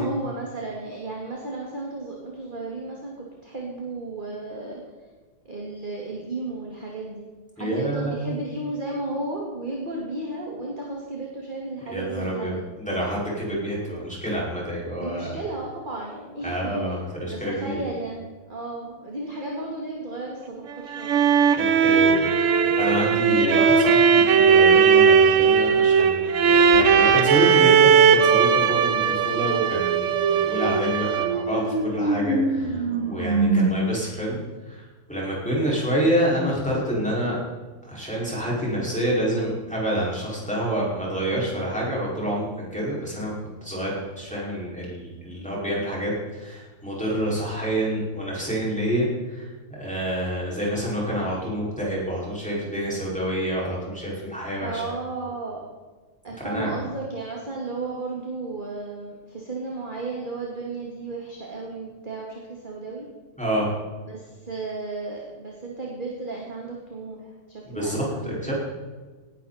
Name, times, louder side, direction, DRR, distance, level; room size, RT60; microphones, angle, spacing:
voice 1, 0.0-4.8 5.4-7.2 7.6-12.6 15.0-16.9 17.3-21.2 54.6-55.6 56.2-63.1 64.1-68.5, right 2 dB, 25° right, -2 dB, 2.2 m, -34 dB
voice 2, 7.6-8.4 11.9-12.5 12.9-15.3 16.4-17.8 21.5-22.1 22.5-34.4 34.7-37.4 37.8-43.3 43.6-54.8 56.4-56.7 63.4-63.7 67.7-68.5, right 1 dB, 5° left, -6 dB, 5.3 m, -27 dB
sound 1, 20.7-31.6, right 6 dB, 60° right, 0.8 m, -18 dB
sound 2, 21.9-25.6 26.7-33.7, right 3 dB, 40° right, 1.7 m, -28 dB
18.5 x 12.5 x 4.3 m, 1.4 s
omnidirectional pair, 2.3 m